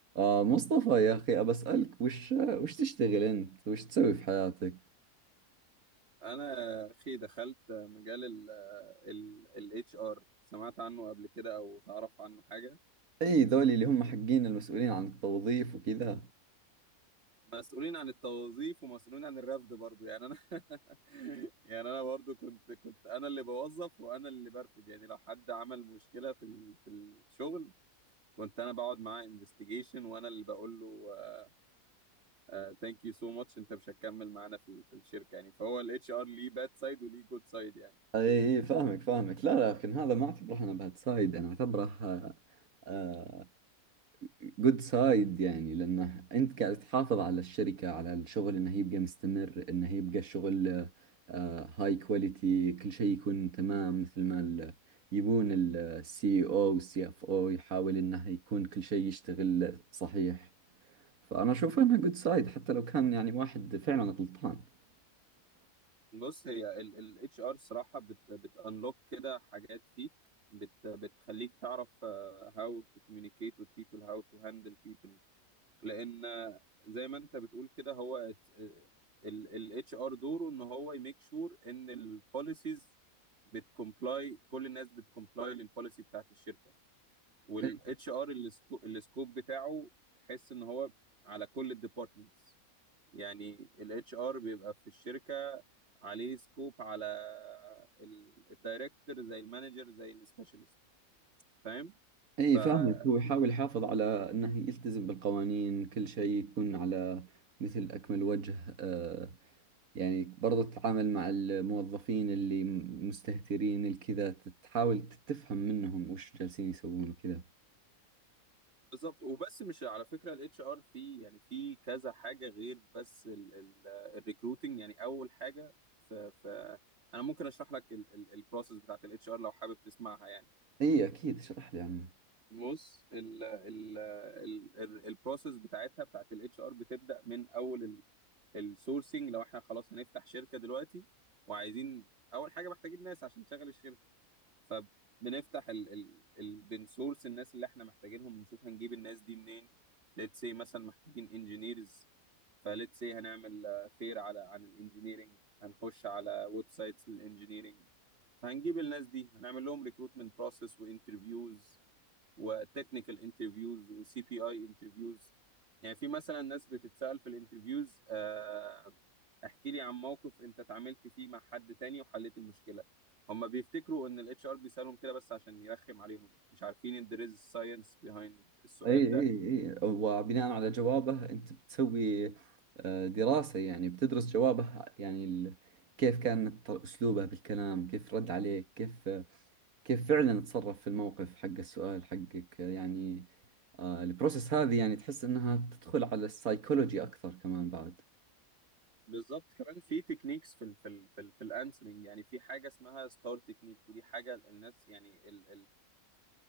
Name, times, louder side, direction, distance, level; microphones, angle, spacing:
voice 1, 0.2-4.8 13.2-16.3 38.1-42.3 42.9-43.5 44.4-50.9 51.3-54.7 55.1-60.5 61.3-64.7 87.6-87.7 102.4-107.3 107.6-109.3 110.0-114.4 114.7-117.4 130.8-132.1 178.8-182.4 182.8-185.6 186.0-189.3 189.9-193.3 193.8-197.9, right 6 dB, 70° right, 1.8 m, -32 dB
voice 2, 6.2-12.8 17.5-20.8 21.1-27.7 28.4-31.5 32.5-37.9 66.1-70.1 70.5-75.2 75.8-78.9 79.2-82.9 83.5-86.6 87.5-89.9 90.2-90.9 91.2-92.3 93.1-95.6 96.0-100.7 101.6-101.9 102.5-103.0 118.9-125.7 126.1-126.8 127.1-130.4 132.5-138.0 138.5-141.1 141.5-142.0 142.3-144.0 144.7-144.9 145.2-149.7 150.2-152.0 152.6-157.9 158.4-161.8 162.4-165.3 165.8-168.9 169.4-172.8 173.3-179.2 199.1-205.7, right 5 dB, 45° right, 2.5 m, -42 dB
omnidirectional pair, 1.5 m